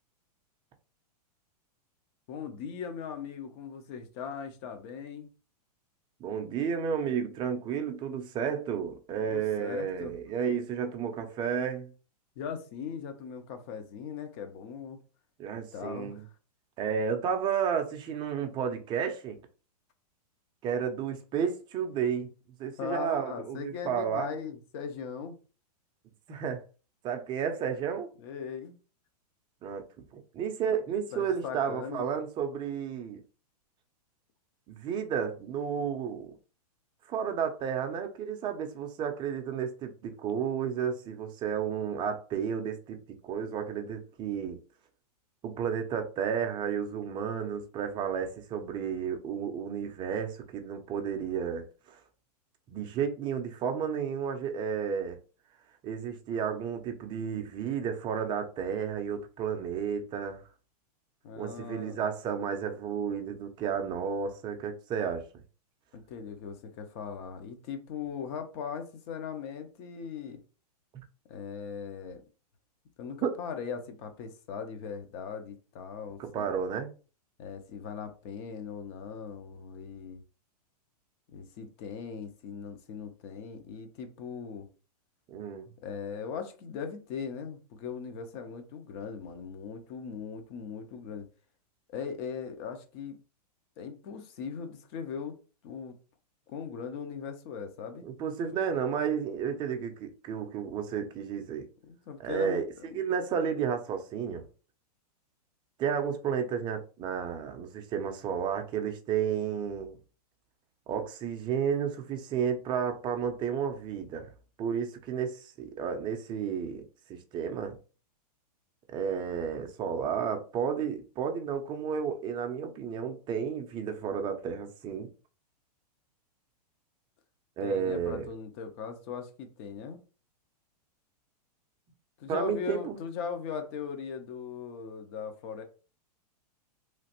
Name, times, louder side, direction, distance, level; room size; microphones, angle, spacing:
voice 1, 2.3-5.3 9.2-10.3 12.4-15.0 15.7-16.3 22.8-25.4 28.2-28.8 31.1-32.1 61.2-62.0 65.9-70.4 71.3-72.2 73.0-76.4 77.4-80.2 81.3-84.7 85.8-91.3 91.9-93.2 93.8-95.4 95.6-96.0 96.5-98.1 101.9-103.0 127.6-130.0 132.2-135.6, left 6 dB, 40° left, 0.7 m, -39 dB
voice 2, 6.2-11.9 15.4-16.2 16.8-19.4 20.6-22.3 22.6-24.3 26.3-26.6 27.0-28.1 29.6-29.8 30.1-33.2 34.7-36.3 37.1-43.0 43.2-44.6 45.4-52.0 52.7-55.2 55.8-60.4 61.4-65.2 70.9-71.0 73.2-73.4 76.2-76.9 85.3-85.7 98.0-101.7 102.2-104.4 105.8-110.0 110.9-114.3 114.6-116.8 117.1-117.7 118.9-125.1 127.6-128.3 132.3-133.0, right 7 dB, 20° right, 0.5 m, -32 dB
3.2 x 2.5 x 2.8 m
hypercardioid pair, 140°, 21 cm